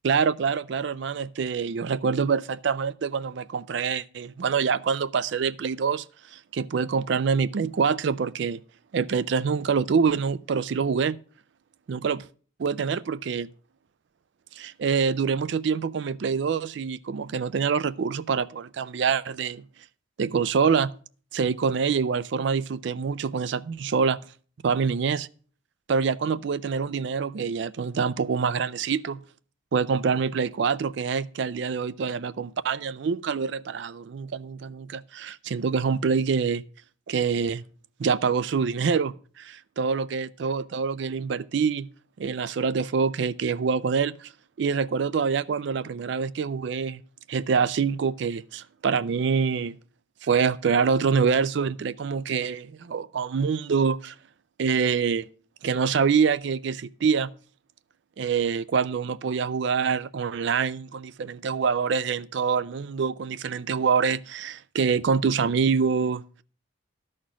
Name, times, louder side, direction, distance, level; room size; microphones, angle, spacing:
voice 1, 0.0-6.0 6.3-8.6 8.9-11.2 11.9-12.3 12.6-13.5 14.6-19.6 20.2-20.9 21.3-24.2 24.6-25.3 25.9-29.2 29.7-36.6 37.1-37.6 38.0-41.9 42.2-44.3 44.6-47.0 47.3-49.8 50.2-54.1 54.6-55.3 55.6-57.3 58.2-66.2, right 6 dB, 60° right, 0.4 m, -25 dB
12.5 x 4.3 x 6.1 m
head